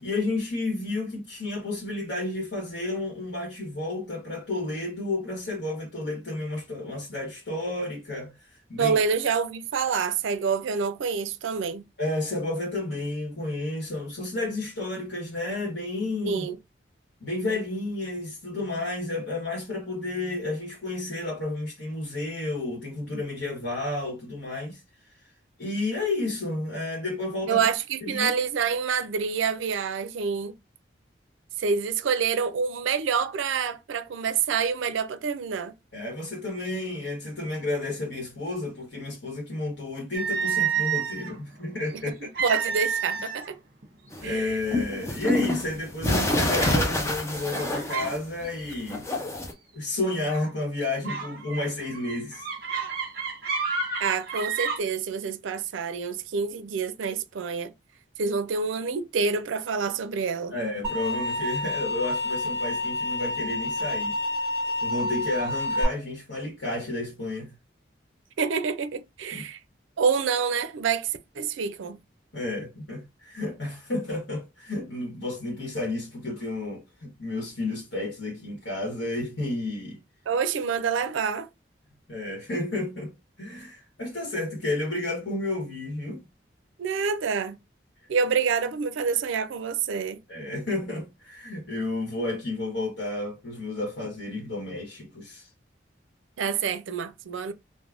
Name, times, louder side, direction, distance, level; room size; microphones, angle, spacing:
voice 1, 0.0-9.0 12.0-16.4 17.2-24.8 25.6-27.6 28.0-28.3 35.9-42.3 44.2-49.1 49.7-52.5 60.5-64.2 64.8-67.6 69.3-69.4 72.3-80.0 82.1-83.1 83.4-86.2 90.3-95.5, left 2 dB, 75° left, 1.0 m, -31 dB
voice 2, 8.8-11.9 16.2-16.6 27.5-30.6 31.6-35.7 42.1-43.6 44.2-44.6 54.0-57.7 58.2-60.6 68.4-69.6 70.0-72.0 80.3-81.5 86.8-87.6 88.1-90.2 96.4-97.5, right 6 dB, 85° right, 0.4 m, -27 dB
sound 1, 40.1-41.3 42.4-43.5 43.8-44.1 44.8-44.9 45.4-45.8 46.6-46.8 47.4-48.2 48.5-48.8 50.3-50.5 51.0-54.8, right 6 dB, 50° right, 1.0 m, -30 dB
sound 2, 44.1-48.4 48.7-49.5, left 1 dB, 15° left, 0.4 m, -27 dB
sound 3, 60.8-65.8, left 1 dB, 15° right, 1.3 m, -29 dB
3.3 x 2.1 x 2.4 m
head